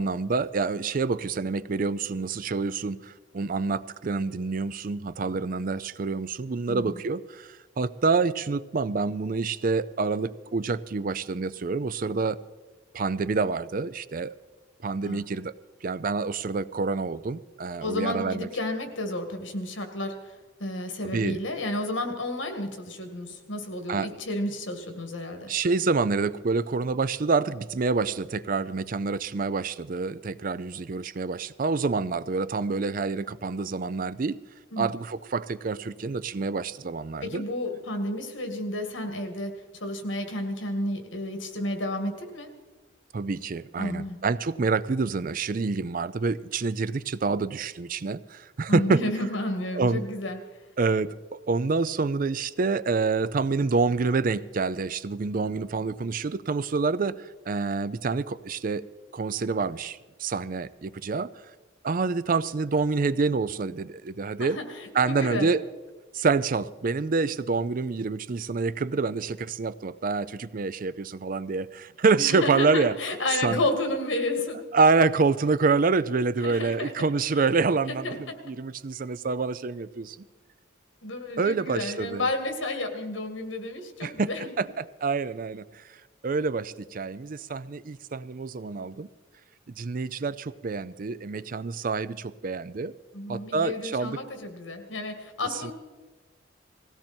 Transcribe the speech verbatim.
anlamda. Ya, şeye bakıyor, sen emek veriyor musun, nasıl çalıyorsun, onun anlattıklarını dinliyor musun, hatalarından ders çıkarıyor musun? Hı Bunlara hı. bakıyor. Hatta hiç unutmam, ben buna, işte, aralık, ocak gibi başladığını hatırlıyorum. O sırada pandemi de vardı. İşte, pandemiye Ha. girdi. Yani, ben o sırada korona oldum. Eee, O oraya ara zaman gidip vermek gelmek de zor tabii şimdi şartlar, eee, sebebiyle. Tabii. Yani, o zaman online mi çalışıyordunuz? Nasıl oluyordu? İlk çevrim içi çalışıyordunuz herhâlde. Şey zamanlarıydı, böyle korona başladı, artık bitmeye başladı. Tekrar mekânlar açılmaya başladı. Tekrar yüz yüze görüşmeye başladık falan. O zamanlardı, böyle tam böyle her yerin kapandığı zamanlar değil. Hı hı. Artık ufak ufak tekrar Türkiye'nin açılmaya başladığı Peki, zamanlardı. bu pandemi sürecinde sen evde çalışmaya, kendi kendini, eee, yetiştirmeye devam ettin mi? Tabii ki, aynen. Ben çok meraklıydım zaten, aşırı ilgim vardı ve içine girdikçe daha da düştüm içine. Anlıyorum, anlıyorum. Çok On güzel. Evet, ondan sonra, işte, eee, tam benim doğum günüme denk geldi. İşte, bugün doğum günüm falan diye konuşuyorduk. Tam o sıralarda, eee, bir tane ko işte, konseri varmış sahne yapacağı. "A!" dedi, "Tamam, senin de doğum günü hediyen olsun hadi." dedi dedi, "Hadi, Çok benden güzel. önce sen çal." Benim de, işte, doğum günüm yirmi üç Nisan'a yakındır. Ben de şakasını yaptım hatta, "Ha, çocuk mu ya şey yapıyorsun?" falan diye. Öyle şey yaparlar ya, Aynen, san koltuğunu mu veriyorsun? Aynen, koltuğuna koyarlar ya veledi böyle, konuşur öyle yalandan. Dedim, "yirmi üç Nisan hesabı bana şey mi yapıyorsun?" Değil mi? Çok Öyle güzel. Yani, başladı. "Bari mesai yapmayayım doğum günümde." demiş. Çok güzel. Aynen, aynen. Öyle başladı hikâyemiz ve sahne ilk sahnemi o zaman aldım. Dinleyiciler çok beğendi, eee, mekânın sahibi çok beğendi. Hı hı. Bir Hatta geri dönüş çaldık almak da çok güzel. Yani, Kesin aslın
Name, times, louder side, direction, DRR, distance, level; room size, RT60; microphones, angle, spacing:
voice 1, 0.0-12.4 12.9-14.3 14.8-15.6 15.8-18.5 21.0-21.4 23.9-24.1 25.5-34.4 34.8-37.4 43.1-49.0 49.7-50.0 50.8-58.9 59.1-61.3 61.8-64.6 64.9-65.6 66.1-72.9 73.4-73.6 74.7-80.2 81.4-82.3 84.0-84.3 84.6-85.8 86.2-89.1 89.8-92.9 93.3-94.2 95.6-95.7, right 4 dB, 45° right, 16 dB, 0.4 m, -27 dB
voice 2, 6.7-7.0 15.0-15.2 17.8-20.3 20.6-25.5 34.7-34.9 37.2-42.5 43.8-44.2 48.7-50.4 64.4-65.5 72.2-74.7 76.4-77.1 77.8-78.4 81.0-84.5 93.1-95.7, left 1 dB, 75° left, 5 dB, 2.3 m, -31 dB
19.5 x 16.5 x 4.4 m, 1.2 s
head